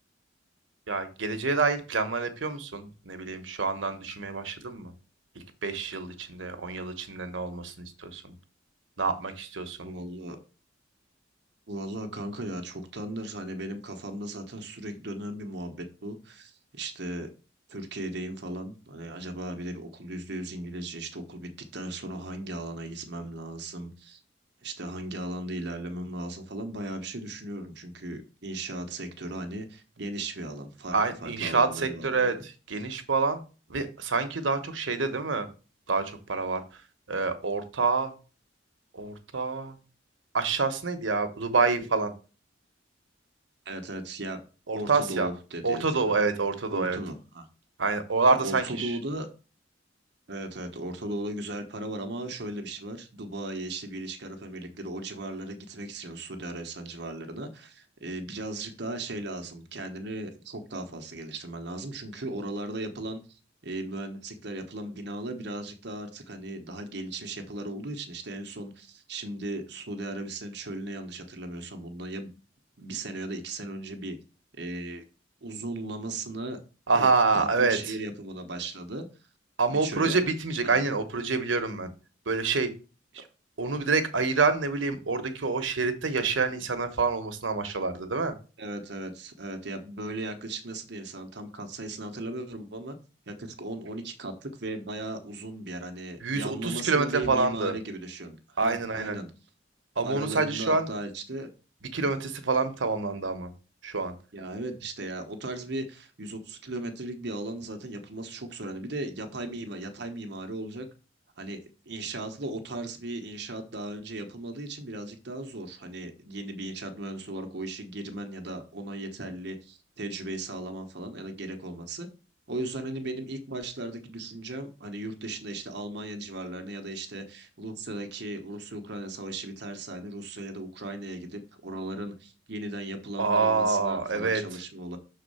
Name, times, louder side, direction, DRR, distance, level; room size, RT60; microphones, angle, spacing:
voice 1, 0.9-4.9 5.6-8.3 9.0-10.0 30.9-33.4 33.7-35.5 35.9-36.8 37.1-38.1 38.9-39.8 40.3-42.1 44.7-45.3 45.6-47.0 47.8-49.0 76.9-78.0 79.6-81.9 82.3-82.7 83.1-83.2 83.6-88.4 96.2-97.7 98.6-99.2 100.0-100.9 101.9-103.5 103.8-104.1 133.2-134.4, right 4 dB, 80° right, 8 dB, 1.0 m, -27 dB
voice 2, 9.8-10.4 11.7-17.3 17.7-24.2 24.6-32.4 43.6-44.4 44.7-46.2 46.7-47.5 48.3-49.3 50.3-72.3 72.8-74.2 74.6-75.0 75.4-76.6 76.9-79.1 79.8-80.2 80.6-80.8 88.6-93.0 93.3-99.3 100.0-101.5 104.3-110.9 111.4-111.6 111.9-122.1 122.5-135.0, right 2 dB, 60° right, 6 dB, 1.0 m, -37 dB
6.3 x 4.1 x 5.4 m, 0.34 s
head